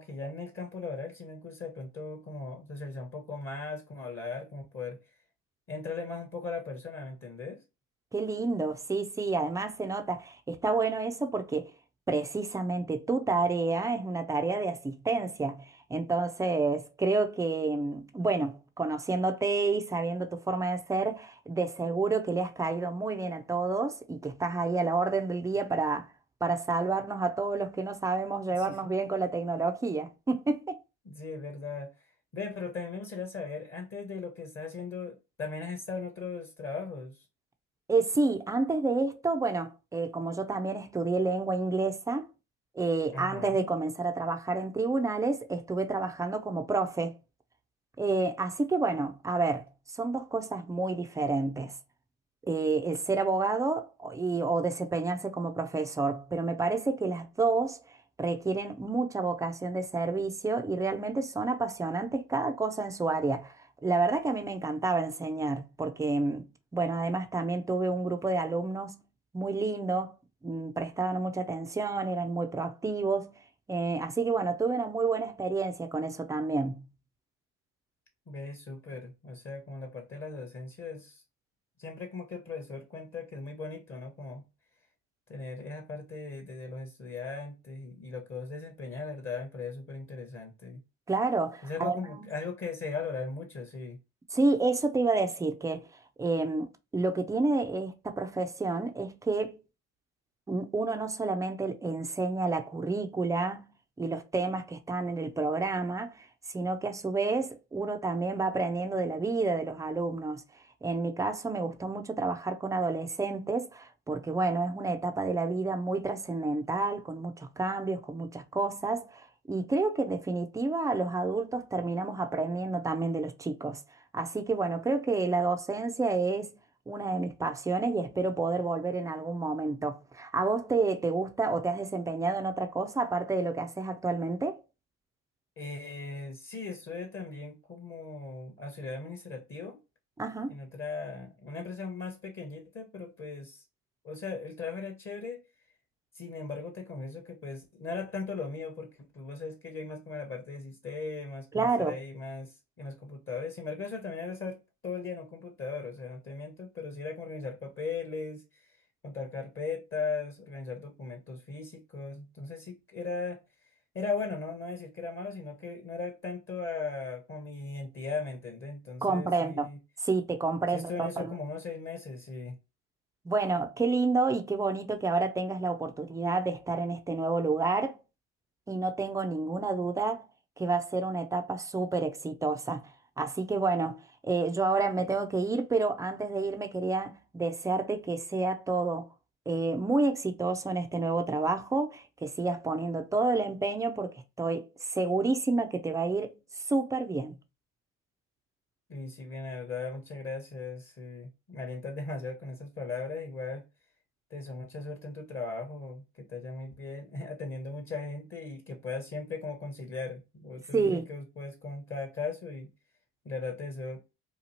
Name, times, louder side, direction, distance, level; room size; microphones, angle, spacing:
voice 1, 0.0-5.0 5.7-7.6 28.6-28.8 31.0-31.9 32.3-37.2 43.1-43.7 78.3-81.2 81.8-84.4 85.3-90.8 91.6-94.0 135.6-139.8 140.5-143.6 144.0-145.4 146.1-158.8 159.0-163.4 163.9-169.8 170.7-172.6 198.9-203.6 204.3-212.7 213.2-214.0, left 4 dB, 30° left, 0.9 m, -38 dB
voice 2, 8.1-11.7 12.1-26.1 26.4-30.8 37.9-42.3 42.8-47.1 48.0-49.7 50.0-51.7 52.5-57.8 58.2-63.5 63.8-66.5 66.7-69.0 69.3-70.1 70.4-73.4 73.7-76.8 91.1-92.3 94.3-95.9 96.2-99.6 100.5-103.7 104.0-106.3 106.5-110.4 110.8-123.8 124.1-126.5 126.9-134.6 140.2-140.6 151.5-151.9 169.0-169.7 170.0-171.3 173.2-177.9 178.7-180.2 180.6-182.8 183.2-189.1 189.5-196.3 196.7-197.4 210.7-211.0, right 3 dB, 10° right, 0.3 m, -29 dB
2.9 x 2.4 x 2.6 m
hypercardioid pair, 75°, 42 cm